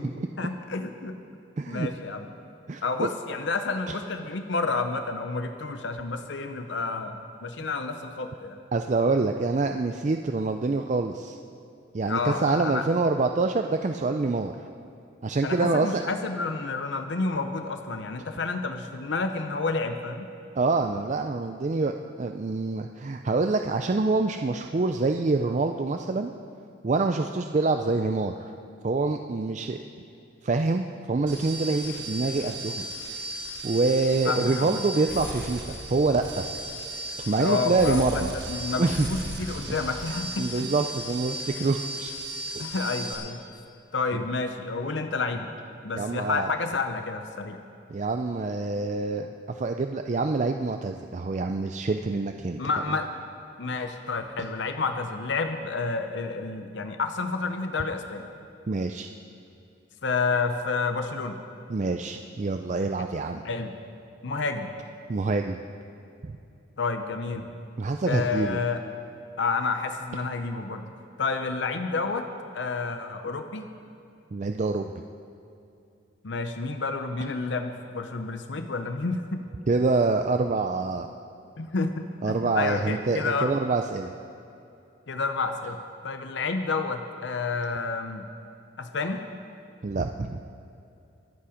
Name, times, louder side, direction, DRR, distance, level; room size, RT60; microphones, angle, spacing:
voice 1, 0.4-1.2 1.7-2.3 2.8-8.6 12.1-12.8 15.4-20.3 34.2-34.8 37.4-40.7 42.6-43.4 43.9-45.5 45.8-47.6 52.6-53.1 53.6-58.3 60.0-61.4 63.4-63.7 64.2-64.7 66.8-67.5 68.1-68.8 69.4-70.9 71.2-72.3 72.5-73.7 76.2-79.4 81.6-83.5 85.1-85.8 86.0-88.3 88.8-89.2, left 4 dB, 60° left, 7 dB, 0.7 m, -30 dB
voice 2, 1.6-1.9 2.7-3.1 8.7-11.4 11.9-14.5 15.2-16.0 20.6-26.3 26.8-28.5 28.8-29.8 30.4-33.2 33.6-36.5 37.2-38.3 38.8-39.1 40.4-42.1 42.5-42.6 44.1-44.2 46.0-46.5 47.9-52.6 58.7-59.1 61.7-63.4 65.1-65.6 66.2-66.4 67.8-68.6 74.3-74.9 79.7-81.1 82.2-84.1 89.8-90.4, right 3 dB, 35° right, 6 dB, 0.4 m, -26 dB
sound 1, 31.3-43.1, right 1 dB, 65° right, 3.6 m, -36 dB
23.5 x 8.5 x 5.0 m, 2.7 s
head